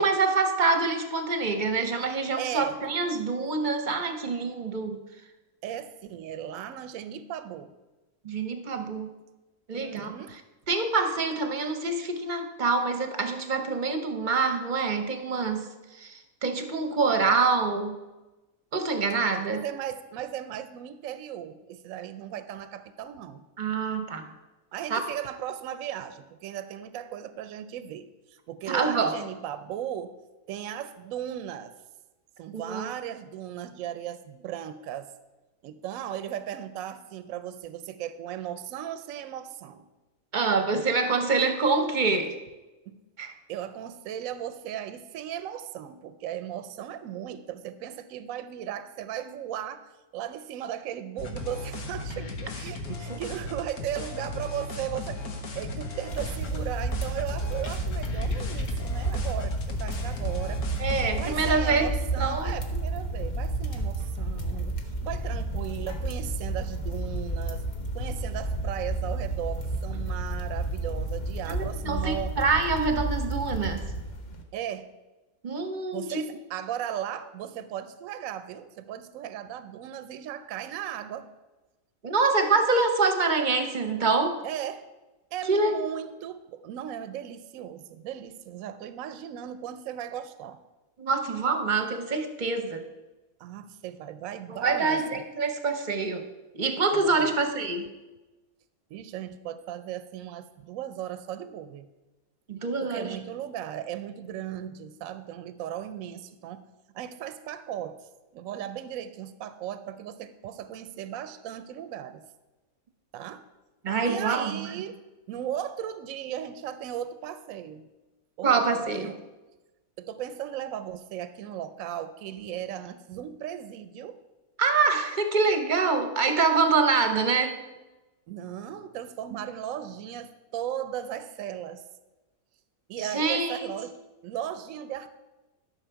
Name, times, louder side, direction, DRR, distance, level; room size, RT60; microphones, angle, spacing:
voice 1, 0.0-5.0 8.2-9.1 9.7-10.1 10.7-15.7 16.0-18.0 18.7-19.6 23.6-24.3 24.9-25.0 28.7-29.1 32.5-32.8 40.3-42.3 43.2-43.3 53.1-53.2 60.8-61.9 62.2-62.5 71.4-73.8 75.4-76.3 82.0-84.4 85.5-85.8 91.0-92.8 94.6-96.3 96.5-97.9 102.5-103.2 113.8-114.8 118.4-119.1 124.6-127.6 133.0-133.7, right 4 dB, 40° right, 7 dB, 0.8 m, -26 dB
voice 2, 2.4-2.8 5.6-7.7 9.7-10.4 19.5-23.4 24.7-30.1 30.5-31.7 32.4-35.1 35.6-39.8 42.9-43.0 43.5-60.6 61.1-67.6 67.9-72.7 74.5-74.9 75.9-81.3 84.4-84.8 85.3-90.6 93.4-95.2 96.9-97.3 98.9-101.9 102.8-106.6 106.9-108.0 108.3-112.2 113.1-113.4 114.0-115.0 115.3-117.9 118.4-119.2 120.0-124.2 128.3-131.8 132.9-134.0 134.2-135.1, right 10 dB, 75° right, 12 dB, 1.0 m, -37 dB
sound 1, 51.2-56.6 56.9-61.5, left 2 dB, 90° left, 1.5 m, -36 dB
sound 2, 56.1-74.4, right 2 dB, 35° left, 0.9 m, -31 dB
12.5 x 6.1 x 4.5 m, 1.1 s
omnidirectional pair, 1.5 m